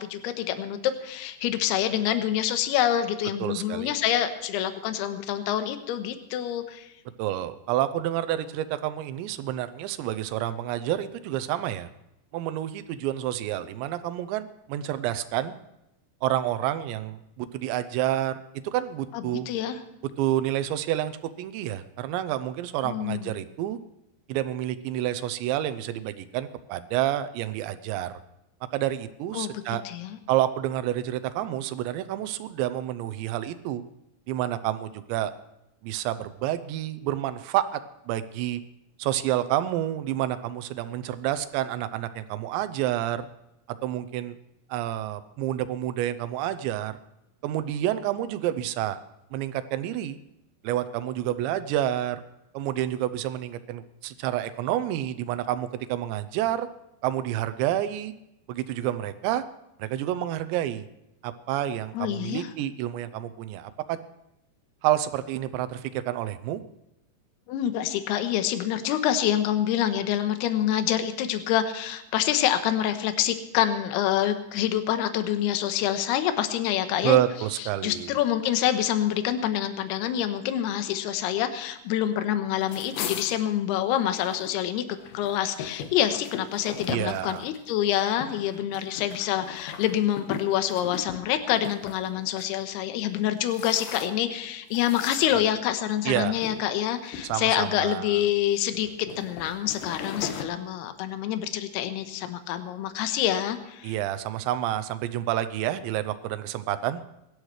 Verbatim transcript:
Tapi juga tidak menutup hidup saya dengan dunia sosial gitu, yang Betul dulu-dulunya sekali. saya sudah lakukan selama bertahun-tahun itu, gitu. Betul. Kalau aku dengar dari cerita kamu ini sebenarnya sebagai seorang pengajar itu juga sama ya, memenuhi tujuan sosial, di mana kamu kan mencerdaskan orang-orang yang butuh diajar, itu kan Oh butuh begitu ya? butuh nilai sosial yang cukup tinggi ya, karena nggak mungkin seorang pengajar Mmm. itu tidak memiliki nilai sosial yang bisa dibagikan kepada yang diajar. Maka dari itu Oh seca begitu ya? kalau aku dengar dari cerita kamu, sebenarnya kamu sudah memenuhi hal itu, di mana kamu juga bisa berbagi, bermanfaat bagi sosial kamu, di mana kamu sedang mencerdaskan anak-anak yang kamu ajar, atau mungkin, eee, pemuda-pemuda yang kamu ajar. Kemudian kamu juga bisa meningkatkan diri, lewat kamu juga belajar, kemudian juga bisa meningkatkan secara ekonomi, di mana kamu ketika mengajar, kamu dihargai, begitu juga mereka, mereka juga menghargai apa yang Oh kamu iya ya? miliki, ilmu yang kamu punya. Apakah hal seperti ini pernah terfikirkan olehmu? Enggak sih Kak, iya sih benar juga sih yang kamu bilang ya, dalam artian mengajar itu juga pasti saya akan merefleksikan, eee, kehidupan atau dunia sosial saya pastinya ya Kak ya. Betul sekali. Justru mungkin saya bisa memberikan pandangan-pandangan yang mungkin mahasiswa saya belum pernah mengalami itu, jadi saya membawa masalah sosial ini ke kelas. Iya sih, kenapa saya tidak melakukan Iya. itu ya? Iya benar, saya bisa lebih memperluas wawasan mereka dengan pengalaman sosial saya. Iya benar juga sih Kak ini. Iya makasih loh ya Kak Iya. saran-sarannya ya Kak ya. Saya agak Sama-sama. lebih sedikit tenang sekarang setelah me apa namanya, bercerita ini sama kamu. Makasih ya. Iya, sama-sama. Sampai jumpa lagi ya di lain waktu dan kesempatan.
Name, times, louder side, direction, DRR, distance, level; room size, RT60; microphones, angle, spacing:
voice 1, 0.0-6.9 19.1-19.8 22.8-23.3 29.3-29.5 29.8-30.2 61.9-62.5 67.5-77.2 77.8-84.8 85.1-98.9 99.2-103.9, left 11 dB, 75° left, 9 dB, 2.7 m, -26 dB
voice 2, 3.4-3.9 7.2-11.9 12.3-15.5 16.2-19.5 20.2-23.8 24.3-28.2 28.7-29.8 30.3-33.8 34.3-35.3 35.8-37.8 38.1-38.6 39.0-43.3 43.8-44.4 44.7-47.0 47.4-49.0 49.3-50.2 50.6-52.2 52.5-56.7 57.0-58.1 58.5-59.4 59.8-60.9 61.2-64.0 64.8-66.6 77.0-78.1 86.9-87.5 96.1-96.4 97.3-98.2 103.8-107.0, right 12 dB, 85° right, 11 dB, 2.8 m, -29 dB
sound 1, 82.6-84.6 84.9-92.5 93.1-94.4 94.7-95.9 96.4-96.7 97.0-97.8 98.5-100.4, left 7 dB, 90° left, 1.8 m, -39 dB
23.0 x 12.0 x 3.2 m, 0.86 s
omnidirectional pair, 5.3 m